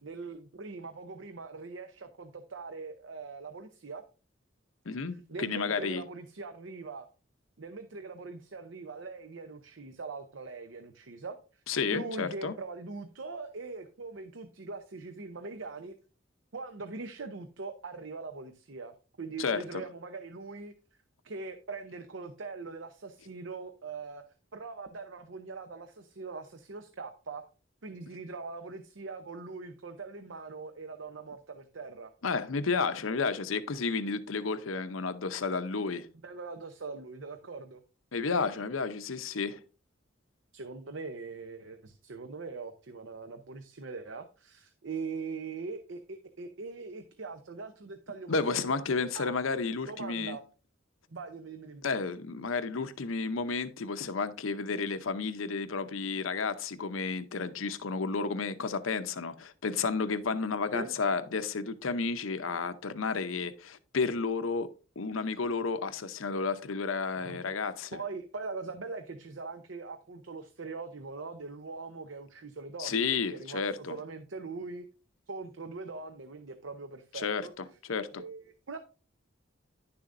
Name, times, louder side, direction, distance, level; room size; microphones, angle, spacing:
voice 1, 0.0-4.0 5.3-7.1 7.6-11.4 11.9-15.9 16.5-20.7 21.2-24.2 24.5-27.4 27.8-32.1 36.2-37.8 40.5-49.3 49.9-50.4 51.1-51.8 60.7-60.9 67.1-67.5 67.9-74.9 75.3-77.5 78.2-78.8, right 4 dB, 75° right, 0.7 m, -42 dB
voice 2, 4.9-6.0 11.7-12.5 19.4-19.8 32.2-36.1 38.1-39.6 48.3-50.4 51.8-64.7 65.0-68.0 72.8-74.0 77.1-78.2, left 4 dB, 90° left, 0.7 m, -32 dB
10.5 x 6.9 x 2.6 m
head